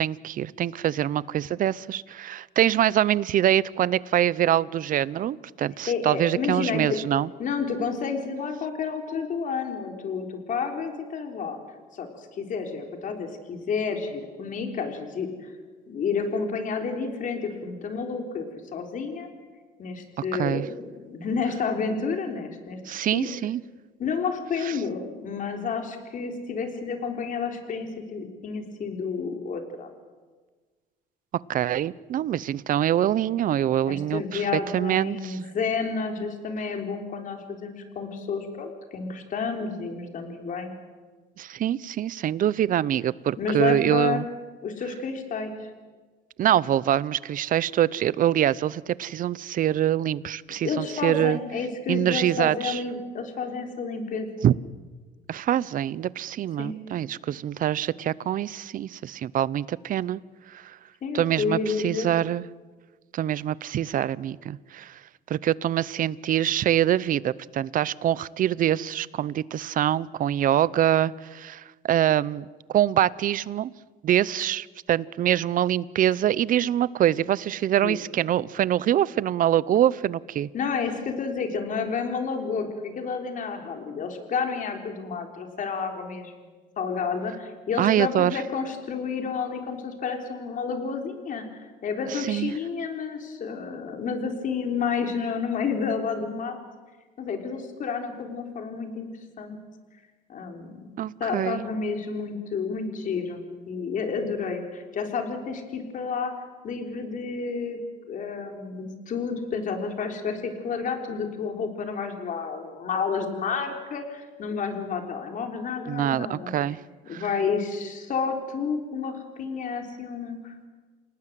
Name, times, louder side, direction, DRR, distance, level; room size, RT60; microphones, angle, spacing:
voice 1, 0.0-7.3 20.3-20.6 22.9-23.6 31.5-34.4 34.7-35.4 41.4-44.3 46.4-51.4 51.9-52.8 54.4-54.5 55.3-60.2 60.5-60.6 61.1-62.4 63.1-64.9 65.3-72.4 72.7-73.7 74.0-80.5 87.8-88.4 92.1-92.5 101.0-101.6 115.9-116.8 117.1-117.2, right 11 dB, 55° right, 21 dB, 0.7 m, -24 dB
voice 2, 5.9-7.0 7.4-11.6 11.9-15.5 15.9-18.5 18.7-19.3 19.8-23.3 24.0-29.9 33.9-40.7 43.4-44.2 44.6-45.7 50.6-54.4 56.6-56.8 61.0-62.1 77.8-78.0 80.5-86.3 86.8-96.6 97.2-99.1 99.4-99.6 100.3-100.8 101.2-106.3 106.6-107.8 108.1-116.5 117.1-120.7, left 5 dB, 50° left, 4 dB, 3.9 m, -30 dB
28.5 x 18.5 x 7.6 m, 1.4 s
cardioid pair, 110°, 17 cm